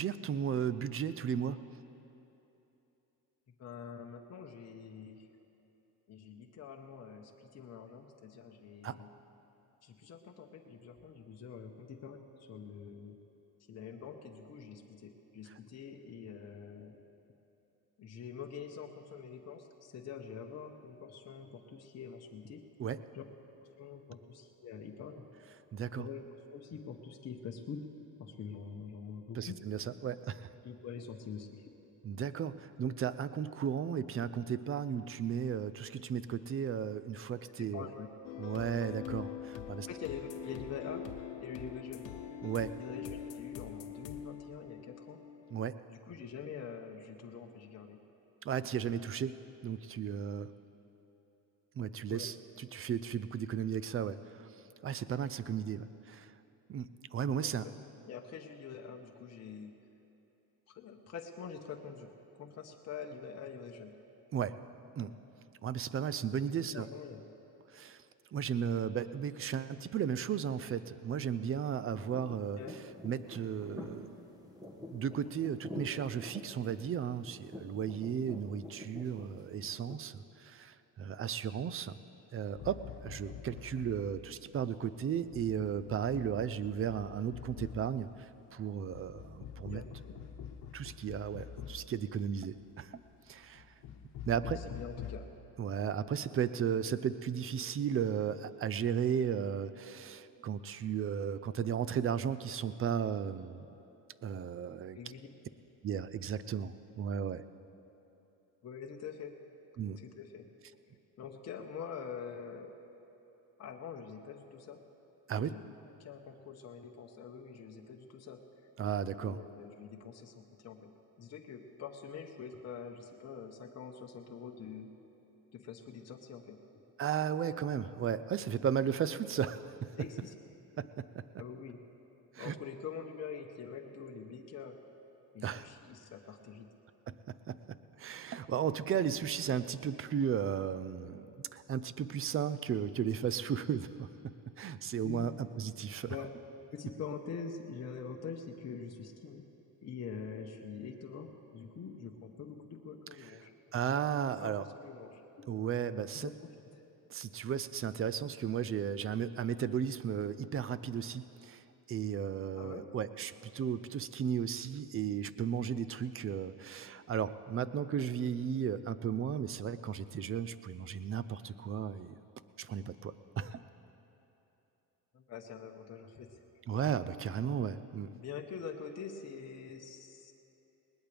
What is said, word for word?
gères ton euh, budget tous les mois? Et ben, maintenant, j'ai j'ai littéralement euh, splitté mon argent, c'est-à-dire Ah, j'ai j'ai plusieurs comptes en fait, j'ai plusieurs comptes, j'ai plusieurs euh, comptes épargne sur le c'est la même banque et du coup j'ai splitté. J'ai splitté et euh, je vais m'organiser en fonction de mes dépenses, c'est-à-dire je vais avoir une portion pour tout ce qui est mensualité, ouais, genre une portion pour tout ce qui est euh, épargne, je vais avoir d'accord. une portion aussi pour tout ce qui est fast-food parce que j'en j'en mange Parce que beaucoup tu bien ça? Ouais. et pour les sorties aussi. D'accord. Donc tu as un compte courant et puis un compte épargne où tu mets, heu, tout ce que tu mets de côté, heu, une fois que tu es Épargne, ouais. ouais, d'accord. Voilà, En fait, il y a le il y a l'I V A et le livret jeune. ouais, Le livret jeune, je l'ai eu en deux mille vingt et un, il y a quatre ans. ouais. Du coup, j'ai jamais, heu, j'ai toujours en fait, j'ai gardé. Ah, tu y as jamais touché? Donc tu, heu, ouais, tu Ouais, laisses tu tu fais tu fais beaucoup d'économies avec ça, ouais. Ouais, c'est pas mal ça comme idée, ouais. Mmh. Ouais, bah, moi, c'est un ouais. Et après, j'ai eu le livret A, du coup, j'ai pre pratiquement, j'ai trois comptes, genre. Compte principal, livret A, livret jeune. ouais. Mmh. Ouais, bah, c'est pas mal, c'est une bonne idée Et ça. avant, heu Moi, j'aime, heu, bah, mais je fais un petit peu la même chose, hein, en fait. Moi, j'aime bien avoir, heu, ouais, mettre, heu, de côté, heu, toutes mes charges fixes, on va dire, hein. C'est, heu, loyer, nourriture, heu, essence, heu, assurance. Heu, hop, je calcule, heu, tout ce qui part de côté et heu, pareil, le reste, j'ai ouvert un un autre compte épargne pour, heu, pour bien. mettre tout ce qu'il y a, ouais, tout ce qu'il y a d'économisé. Mais Ouais, après c'est bien en tout cas. ouais, après ça peut être, heu, ça peut être plus difficile, heu, à à gérer, heu, quand tu, heu, quand tu as des rentrées d'argent qui sont pas, hem, heu, qui Régulier. hier exactement. Ouais, ouais. Ouais, tout à fait, Mmh. tout à fait. Mais en tout cas, moi, heu, avant, je faisais pas du tout ça. Ah oui? J'avais aucun contrôle sur mes dépenses. Ah oui, oui, je faisais pas du tout ça. Ah d'accord. Heu, je vais dépenser sans compter, en fait. Dis-toi que par semaine, je pouvais être à, je sais pas, heu, cinquante soixante euros de de fast-food et de sorties, en fait. Ah ouais, quand même, ouais. Ouais, ça fait pas mal de fast-food ça. C'est excessif. Ah oui, oui. Entre les commandes Uber Eats, les McDo, les B K, les sushis, ça partait vite. Bah, en tout cas, les sushis, c'est un petit peu plus, hem, un petit peu plus sain que que les fast-food. C'est au moins un positif. Bah, petite parenthèse, j'ai un avantage, c'est que je suis skinny et heu, je suis ectomorphe. Du coup, je prends pas beaucoup de poids quand je mange. Ah, Pas alors lorsque je mange. ouais, Du bah, coup, ça j'en profite. si tu vois, c'est c'est intéressant parce que moi j'ai, j'ai un mé un métabolisme, heu, hyper rapide aussi et Ah ouais? heu, ouais, je suis plutôt plutôt skinny aussi et je peux manger des trucs, heu alors maintenant que je vieillis, heu, un peu moins, mais c'est vrai que quand j'étais jeune, je pouvais manger n'importe quoi et je prenais pas de poids. Bah, c'est un avantage, en fait. Ouais, ah bah, carrément, ouais. Mmh. Bien que d'un côté, c'est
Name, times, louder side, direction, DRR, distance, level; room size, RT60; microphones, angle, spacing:
voice 1, 0.0-1.6 8.8-9.0 22.8-23.0 25.7-26.1 29.3-30.5 32.0-37.9 38.4-39.9 42.4-42.8 45.5-45.8 48.4-50.5 51.8-54.5 54.8-56.3 56.7-57.7 64.3-64.6 65.0-65.1 65.6-66.9 67.7-68.0 68.3-72.6 73.0-74.1 74.9-81.9 82.3-89.8 90.7-92.9 93.3-93.6 94.3-94.6 95.6-103.7 104.2-105.0 105.8-107.4 109.8-110.0 115.3-115.6 118.8-119.4 127.0-130.1 130.8-131.3 132.4-132.6 135.4-135.7 137.1-141.3 141.5-145.3 145.6-146.1 153.7-154.7 155.5-156.3 157.1-161.6 161.9-172.2 172.6-173.6 176.7-178.1, right 8 dB, 30° right, 15 dB, 0.5 m, -35 dB
voice 2, 3.6-5.3 6.1-9.1 9.8-13.2 13.7-17.0 18.0-22.6 23.1-23.2 23.8-25.2 25.9-26.2 26.5-27.8 28.2-29.6 30.6-31.7 37.6-38.1 39.8-41.1 41.4-42.1 42.8-45.2 45.9-48.0 52.1-52.3 57.4-57.7 58.0-59.7 60.7-62.1 62.4-63.9 66.7-67.2 72.6-72.7 89.7-90.1 94.4-95.3 104.9-105.3 108.6-109.3 110.0-110.5 111.2-112.7 113.6-114.8 115.4-118.4 119.1-120.9 121.2-124.9 125.5-126.6 130.0-130.3 131.4-131.8 132.4-134.8 135.3-136.7 145.0-145.2 146.1-146.3 146.7-149.4 149.8-153.5 154.4-155.2 156.1-156.5 162.6-162.8 175.1-176.4 178.1-180.3, left 6 dB, 40° left, 2 dB, 1.1 m, -45 dB
sound 1, 38.2-45.6, left 10 dB, 85° left, 1.0 m, -44 dB
sound 2, 71.9-80.0, left 1 dB, 10° right, 1.8 m, -48 dB
sound 3, 82.5-95.2, left 8 dB, 65° left, 1.2 m, -47 dB
20.5 x 19.0 x 3.4 m, 3.0 s
cardioid pair, 115°, 42 cm